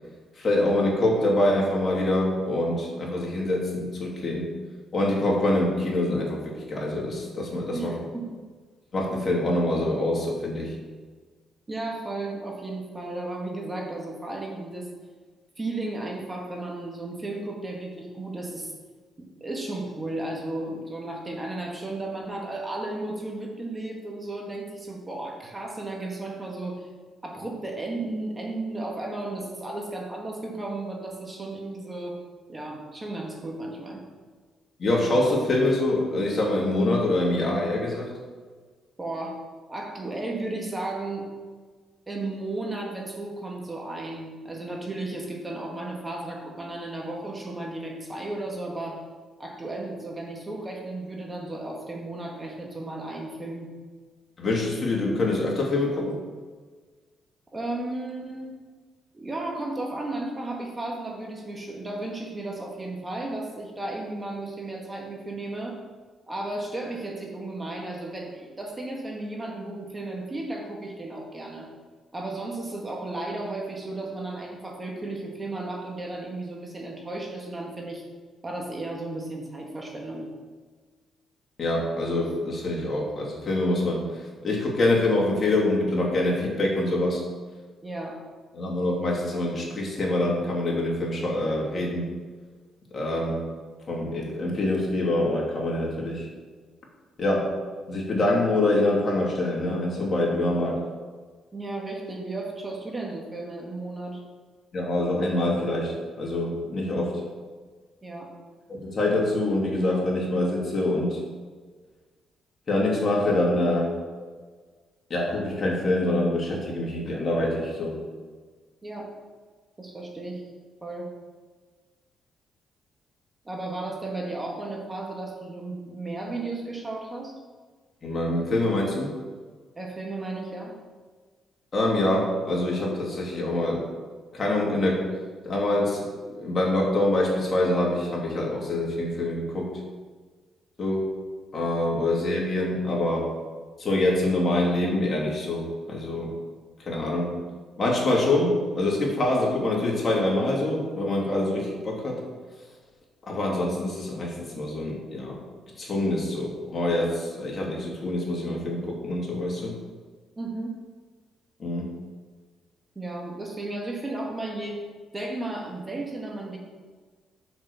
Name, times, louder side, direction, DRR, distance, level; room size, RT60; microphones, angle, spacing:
voice 1, 0.4-4.4 4.9-8.0 8.9-10.8 34.8-38.1 54.4-56.2 81.6-87.2 88.5-92.1 92.9-93.5 93.9-96.3 97.2-97.6 97.9-100.8 104.7-107.2 108.8-111.2 112.7-114.0 115.1-118.0 128.0-129.1 131.7-133.9 134.3-135.2 135.4-139.8 140.8-141.1 141.5-143.3 143.8-146.3 146.8-147.4 147.8-152.2 153.2-155.4 155.8-159.8 161.6-161.9, left 1 dB, 40° left, -2 dB, 2.8 m, -25 dB
voice 2, 7.7-8.3 11.7-14.9 15.6-18.7 19.4-26.9 27.2-32.2 32.5-34.0 39.0-39.4 39.7-41.3 42.1-49.0 49.4-53.7 57.5-58.5 59.1-65.8 66.3-71.7 72.1-78.0 78.4-80.3 87.8-88.2 101.5-104.2 108.0-108.3 118.8-119.1 119.8-120.4 120.8-121.1 123.5-127.3 129.7-130.7 160.4-160.8 163.0-164.8 165.1-166.6, right 2 dB, 20° right, 0 dB, 1.7 m, -34 dB
6.4 x 6.0 x 6.9 m, 1.4 s
cardioid pair, 90°, 0 cm